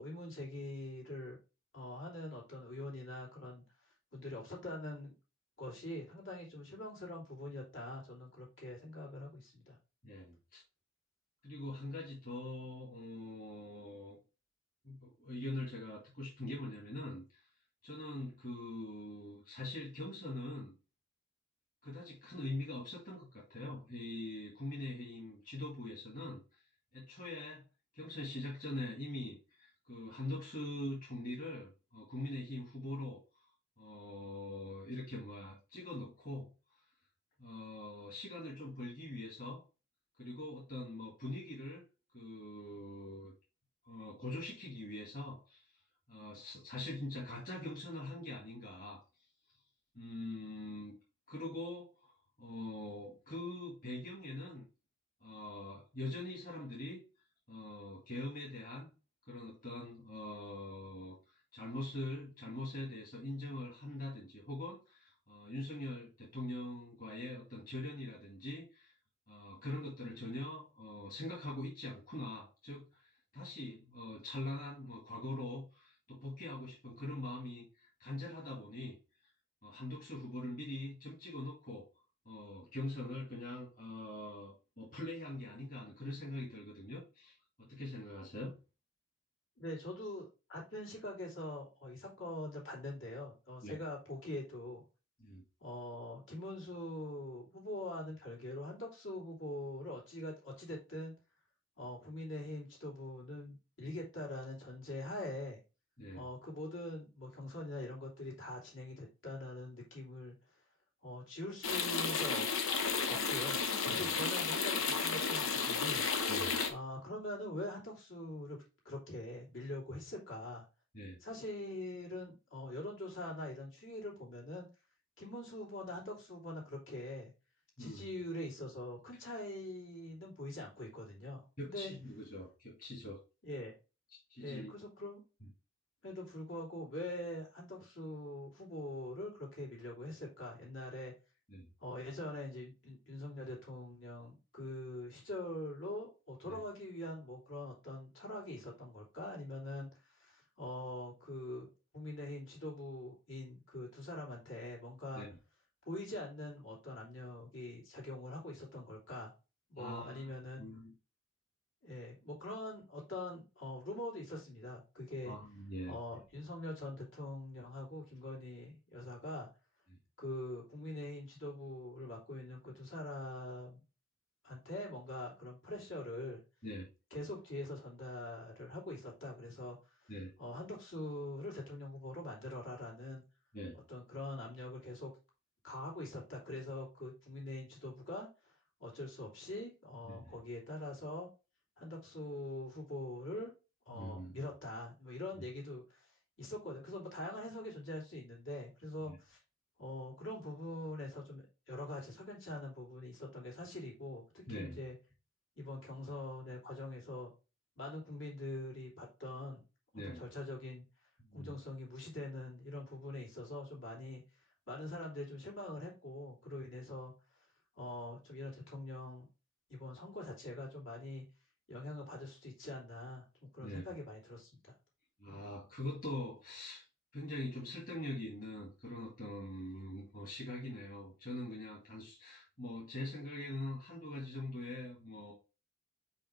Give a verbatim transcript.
의문 제기를 어 하는 어떤 의원이나 그런 분들이 없었다는 것이 상당히 좀 실망스러운 부분이었다. 저는 그렇게 생각을 하고 있습니다. 네. 그리고 한 가지 더 어 뭐 의견을 제가 듣고 싶은 게 뭐냐면은 저는 그 사실 경선은 그다지 큰 의미가 없었던 것 같아요. 이 국민의힘 지도부에서는 애초에 경선 시작 전에 이미 그 한덕수 총리를 어, 국민의힘 후보로 어, 이렇게 뭐 찍어 놓고 어, 시간을 좀 벌기 위해서 그리고 어떤 뭐 분위기를 그 어, 고조시키기 위해서 어, 사- 사실 진짜 가짜 경선을 한 게 아닌가. 음, 그리고, 어, 그 배경에는, 어, 여전히 사람들이, 어, 계엄에 대한 그런 어떤, 어, 잘못을, 잘못에 대해서 인정을 한다든지, 혹은, 어, 윤석열 대통령과의 어떤 절연이라든지, 어, 그런 것들을 전혀, 어, 생각하고 있지 않구나. 즉, 다시, 어, 찬란한 뭐 과거로 또 복귀하고 싶은 그런 마음이 간절하다 보니, 어, 한덕수 후보를 미리 점 찍어 놓고 어, 경선을 그냥 어, 뭐 플레이한 게 아닌가 하는 그런 생각이 들거든요. 어떻게 생각하세요? 네, 저도 같은 시각에서 어 이 사건을 봤는데요. 어 네. 제가 보기에도 음, 어 김문수 후보와는 별개로 한덕수 후보를 어찌가 어찌 됐든 어 국민의힘 지도부는 밀겠다라는 전제 하에 네. 어 그 모든 뭐 경선이나 이런 것들이 다 진행이 됐다라는 느낌을 어 지울 수가 없, 없고요. 사실 저는 항상 궁금했던 부분이 네. 아 그러면은 왜 한덕수를 그렇게 밀려고 했을까? 네. 사실은 어 여론조사나 이런 추이를 보면은 김문수 후보나 한덕수 후보나 그렇게 음, 지지율에 있어서 큰 차이는 보이지 않고 있거든요. 근데 겹치죠, 그죠? 겹치죠. 예, 지- 예, 지지. 그래서 그럼에도 불구하고 왜 한덕수 후보를 그렇게 밀려고 했을까? 옛날에 네. 어, 예전에 이제 윤, 윤석열 대통령 그 시절로 어, 네. 돌아가기 위한 뭐 그런 어떤 철학이 있었던 걸까? 아니면은 어, 그 국민의힘 지도부인 그 두 사람한테 뭔가 네. 보이지 않는 어떤 압력이 작용을 하고 있었던 걸까? 뭐 아, 아니면은 음, 예, 뭐 그런 어떤 어, 루머도 있었습니다. 그게 아, 예. 어, 윤석열 전 대통령하고 김건희 여사가 네. 그 국민의힘 지도부를 맡고 있는 그 두 사람한테 뭔가 그런 프레셔를 네. 계속 뒤에서 전달을 하고 있었다. 그래서 네. 어, 한덕수를 대통령 후보로 만들어라라는 네. 어떤 그런 압력을 계속 가하고 있었다. 그래서 그 국민의힘 지도부가 어쩔 수 없이 어, 네. 거기에 따라서 한덕수 후보를 어, 음, 밀었다. 뭐 이런 얘기도 있었거든요. 그래서 뭐 다양한 해석이 존재할 수 있는데 그래서 네. 어, 그런 부분에서 좀 여러 가지 석연치 않은 부분이 있었던 게 사실이고, 특히 네. 이제 이번 경선의 과정에서 많은 국민들이 봤던 어떤 네. 절차적인 음, 공정성이 무시되는 이런 부분에 있어서 좀 많이, 많은 사람들이 좀 실망을 했고, 그로 인해서 어, 좀 이런 대통령 이번 선거 자체가 좀 많이 영향을 받을 수도 있지 않나, 좀 그런 네. 생각이 많이 들었습니다. 아, 그것도 굉장히 좀 설득력이 있는 그런 어떤 어, 시각이네요. 저는 그냥 단수, 뭐, 제 생각에는 한두 가지 정도의 뭐,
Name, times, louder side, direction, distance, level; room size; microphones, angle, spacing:
voice 1, 0.0-1.4 1.7-3.6 4.1-5.1 5.6-9.8 89.6-94.8 95.6-101.1 101.8-105.6 106.1-110.3 111.0-112.4 113.1-113.6 113.9-116.0 116.7-118.6 118.8-120.6 121.2-124.7 125.2-127.3 127.8-131.9 133.4-133.7 134.4-135.2 136.0-141.1 141.8-151.7 151.9-155.2 155.8-159.3 159.7-160.6 161.8-165.3 165.9-169.5 170.2-173.8 174.4-176.4 177.1-179.8 180.0-180.1 180.4-183.2 183.9-185.1 185.6-188.5 188.8-191.3 191.8-193.5 193.9-196.1 196.4-199.4 199.8-204.9 205.6-207.3 207.8-209.6 210.0-210.8 211.3-214.2 214.7-217.1 217.8-219.3 219.7-221.2 221.7-223.2 223.5-224.7, left 1 dB, 70° left, 3.1 m, -44 dB
voice 2, 10.0-10.6 11.4-14.2 14.8-17.5 17.8-20.7 21.8-26.6 26.9-27.7 27.9-33.5 33.8-36.8 37.4-39.6 40.2-41.8 42.1-43.3 43.8-45.6 46.1-49.0 49.9-50.9 51.3-52.1 52.4-54.6 55.2-57.0 57.5-58.9 59.3-68.9 69.3-79.0 79.6-81.9 82.3-88.6 93.6-93.8 95.2-95.4 106.0-106.3 113.9-114.1 116.3-116.6 120.9-121.2 127.8-128.0 131.6-133.2 134.1-134.8 135.4-135.5 141.5-141.7 146.4-146.6 155.2-155.3 159.8-160.3 160.6-160.9 165.3-166.2 169.9-170.0 176.6-176.9 180.1-180.3 183.5-183.8 190.1-190.4 193.9-194.4 199.0-199.2 204.5-204.8 209.9-210.2 211.3-211.6 223.6-223.9 225.2-226.8 227.1-235.3, left 1 dB, 40° left, 2.1 m, -43 dB
sound 1, 111.6-116.7, left 5 dB, 85° left, 1.0 m, -33 dB
5.5 x 5.1 x 3.5 m
head